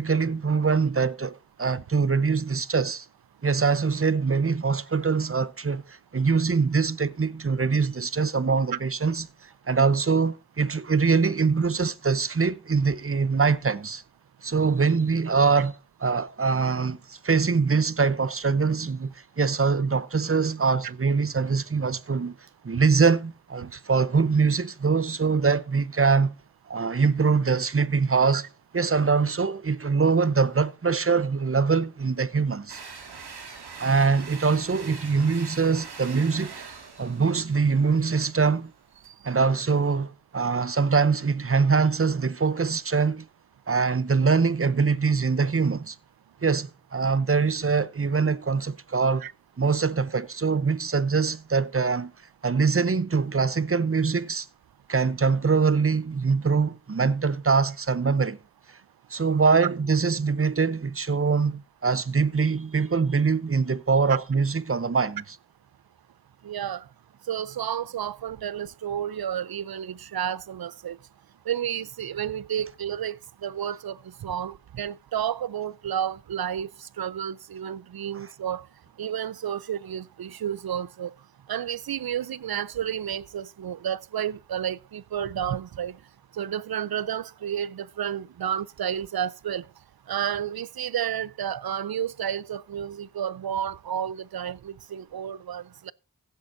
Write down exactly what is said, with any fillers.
proven that uh, to reduce the stress. Yes, as you said, many hospitals are tr- using this technique to reduce the stress among the patients, and also it, it really improves the sleep in the in night times. So when we are uh, um, facing this type of struggles, yes, our doctors are really suggesting us to listen uh, for good music, those so that we can uh, improve the sleeping hours. Yes, and also it will lower the blood pressure level in the humans, and it also it immunes the music, uh, boosts the immune system, and also uh, sometimes it enhances the focus strength and the learning abilities in the humans. Yes, um, there is a, even a concept called Mozart effect, so which suggests that um, uh, listening to classical musics can temporarily improve mental tasks and memory. So while this is debated, it's shown as deeply people believe in the power of music on the minds. Yeah, so songs often tell a story or even it shares a message. When we see, when we take lyrics, the words of the song can talk about love, life, struggles, even dreams, or even social is- issues also. And we see music naturally makes us move. That's why uh, like people dance, right? So different rhythms create different dance styles as well, and we see that uh, uh, new styles of music are born all the time, mixing old ones.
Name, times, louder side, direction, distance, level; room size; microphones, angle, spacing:
voice 1, 0.0-3.0 3.4-9.2 9.7-14.0 14.4-22.4 22.6-26.3 26.7-28.4 28.7-32.8 33.8-36.6 37.0-38.7 39.2-43.2 43.7-46.0 46.4-49.3 49.6-52.1 52.4-54.5 54.9-58.4 59.1-65.2, right 5 dB, 35° right, 0.8 m, -23 dB
sound 1, 32.7-39.1, right 5 dB, 85° right, 2.0 m, -43 dB
voice 2, 66.4-66.8 67.3-71.0 71.5-78.7 79.0-81.1 81.5-86.0 86.3-89.6 90.1-95.9, right 9 dB, 70° right, 0.6 m, -31 dB
16.0 x 10.5 x 2.6 m
cardioid pair, 40°, 39 cm